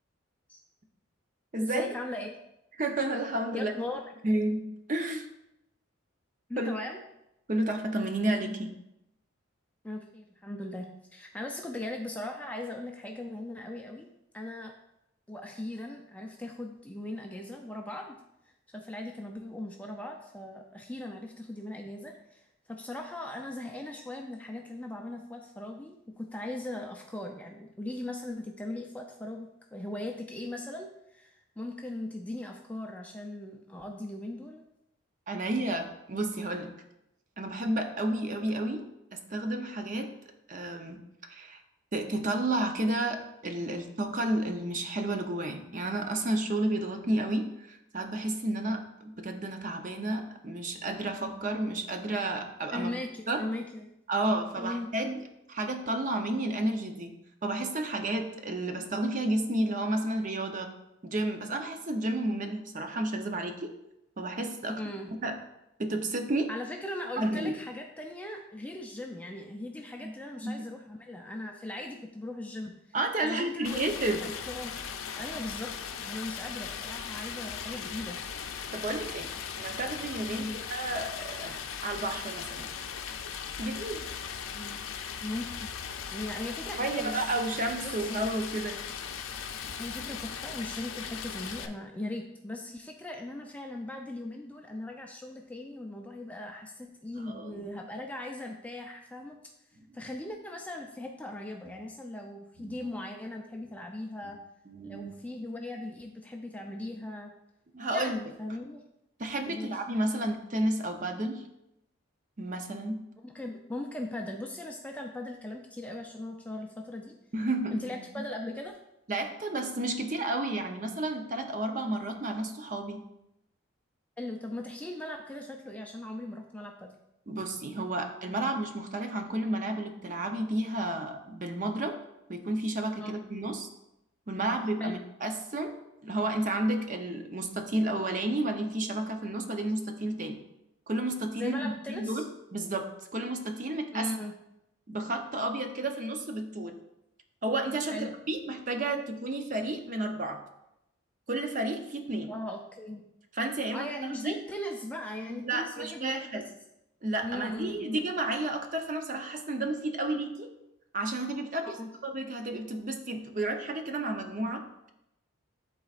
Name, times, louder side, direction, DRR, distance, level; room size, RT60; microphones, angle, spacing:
voice 1, 1.6-2.3 3.5-4.0 6.5-7.0 9.8-10.9 11.1-14.1 14.3-14.7 15.3-18.1 18.7-34.6 52.7-54.0 54.6-54.9 64.7-65.1 66.5-72.9 73.2-73.9 74.2-74.8 75.2-78.2 80.3-80.6 84.5-84.9 85.2-85.7 86.1-87.2 87.8-88.2 89.8-99.5 99.9-104.4 104.8-107.3 107.9-108.8 109.5-109.8 113.2-117.2 117.7-118.8 124.2-126.9 133.0-133.1 134.8-135.0 141.3-142.2 143.9-144.3 147.9-148.1 152.3-153.0 153.7-156.4 157.2-158.0 161.6-161.9, left 1 dB, 5° left, 2 dB, 0.3 m, -39 dB
voice 2, 2.8-3.7 4.2-5.3 6.6-6.7 7.5-8.7 35.3-36.7 37.4-38.8 39.1-40.1 40.5-41.0 41.3-41.6 41.9-52.9 53.3-53.4 54.1-55.2 55.5-57.1 57.4-60.7 61.0-63.7 64.2-64.8 65.2-65.4 65.8-66.5 67.2-67.5 70.0-70.1 70.4-70.6 72.9-74.3 78.7-82.6 83.6-84.1 86.8-88.8 97.2-97.7 102.6-102.8 104.7-105.1 107.7-108.2 109.2-111.4 112.4-113.0 117.3-118.2 119.1-123.0 127.3-132.0 132.3-133.7 134.3-135.7 136.0-140.4 140.9-142.3 142.5-142.9 143.1-144.1 144.9-146.8 147.4-150.4 151.3-152.3 153.3-153.9 154.2-154.4 155.3-156.5 157.0-160.5 160.9-161.8 162.0-164.6, right 1 dB, 40° right, 5 dB, 0.6 m, -31 dB
Stream, 73.6-91.7, left 7 dB, 85° left, 0.5 m, -38 dB
11.0 x 3.9 x 2.4 m, 0.86 s
head